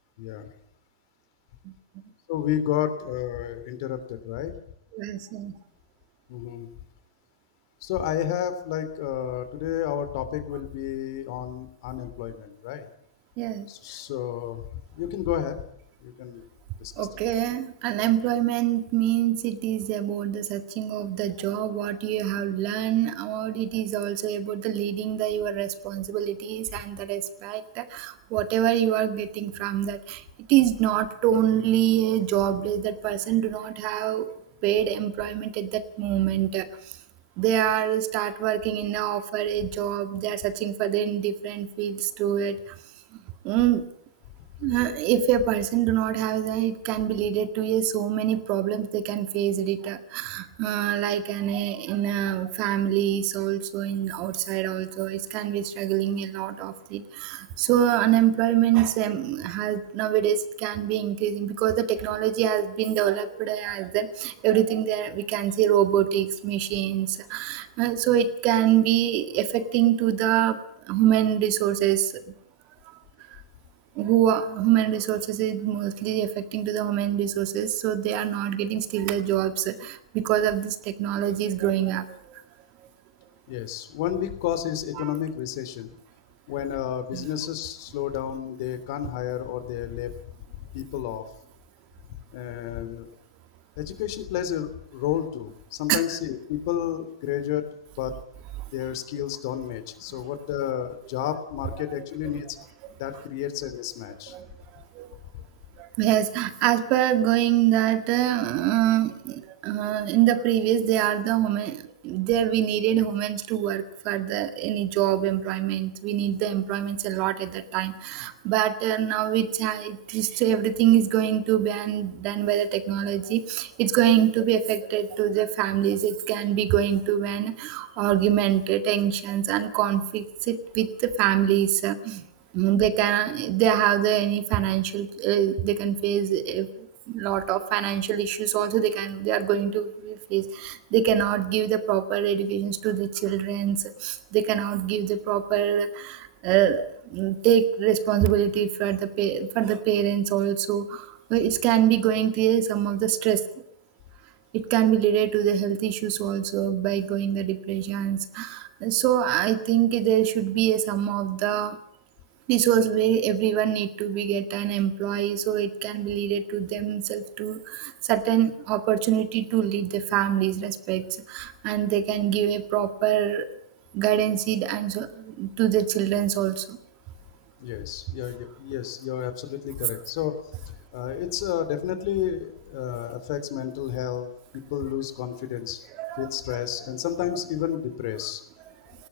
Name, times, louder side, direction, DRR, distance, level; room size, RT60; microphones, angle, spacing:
voice 1, 0.2-0.5 2.3-4.5 6.3-6.7 7.8-12.9 13.7-14.6 15.0-15.6 16.0-16.4 16.8-17.1 83.5-85.9 86.5-90.1 90.7-91.2 92.3-93.1 93.8-97.6 98.0-98.2 98.7-102.6 103.0-104.3 177.6-180.3 180.9-185.8 186.2-188.4, left 11 dB, 50° left, 11 dB, 3.1 m, -31 dB
voice 2, 4.9-5.5 13.4-13.7 17.0-30.2 30.5-34.3 34.6-36.7 37.4-42.6 43.4-43.9 44.6-70.6 70.9-72.1 74.0-82.0 85.0-85.1 87.1-87.3 95.9-96.0 104.3-104.5 105.0-105.1 106.0-132.2 132.5-136.7 137.1-146.9 147.1-151.1 151.3-153.4 154.5-161.8 162.5-171.0 171.3-173.5 173.9-176.6 186.0-186.3, right 11 dB, 40° right, 9 dB, 1.9 m, -25 dB
19.0 x 17.5 x 8.5 m, 0.72 s
figure-of-eight pair, 110°, 3 cm